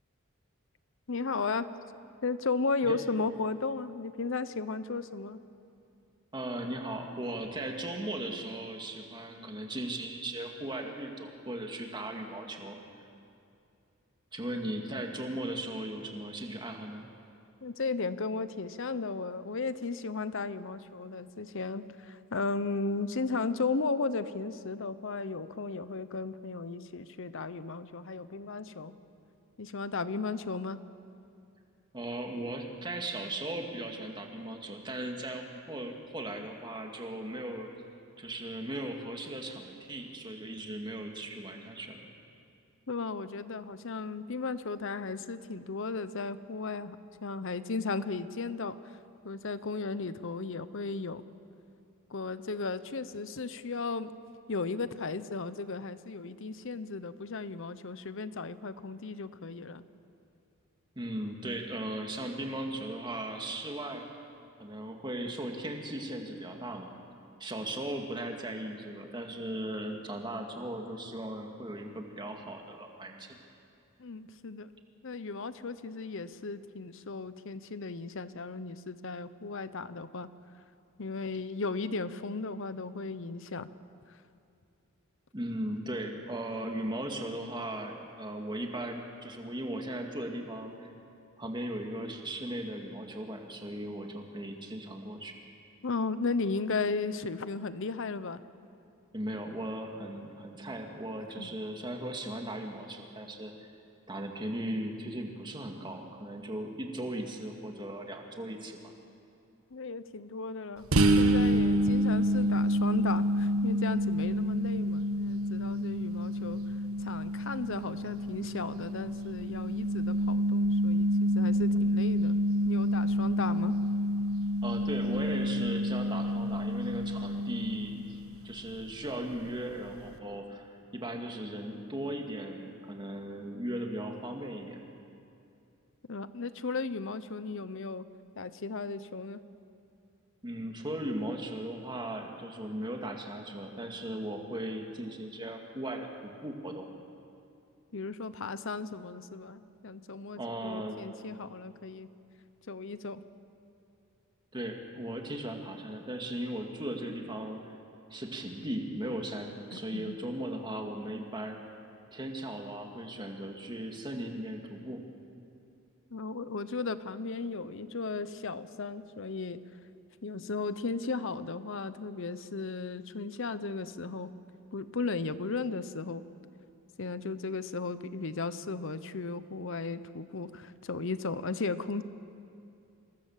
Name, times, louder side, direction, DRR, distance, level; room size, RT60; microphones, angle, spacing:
voice 1, 1.1-1.7 2.2-5.4 17.6-28.9 29.6-30.8 42.9-47.0 47.2-49.0 49.2-51.2 52.1-54.1 54.5-59.8 74.0-74.7 75.0-80.3 81.0-83.7 95.8-98.4 101.4-101.5 109.7-116.6 117.0-122.4 122.7-123.8 136.1-138.1 138.4-139.4 147.9-152.1 152.7-153.2 159.7-160.2 166.1-169.6 170.2-174.3 174.7-176.3 177.0-182.0, left 4 dB, 65° left, 14 dB, 0.8 m, -35 dB
voice 2, 6.3-12.8 14.3-17.1 31.9-37.7 38.2-42.0 61.0-64.1 64.6-66.9 67.4-73.4 85.3-90.9 91.4-95.3 99.1-103.5 104.1-108.8 124.6-128.1 128.4-134.8 140.4-146.9 150.4-151.0 154.5-157.7 158.1-161.6 162.1-165.0, right 1 dB, 20° right, 2 dB, 2.3 m, -37 dB
sound 1, 110.9-128.4, equal, 85° right, 1.3 m, -28 dB
26.0 x 20.0 x 7.4 m, 2.6 s
head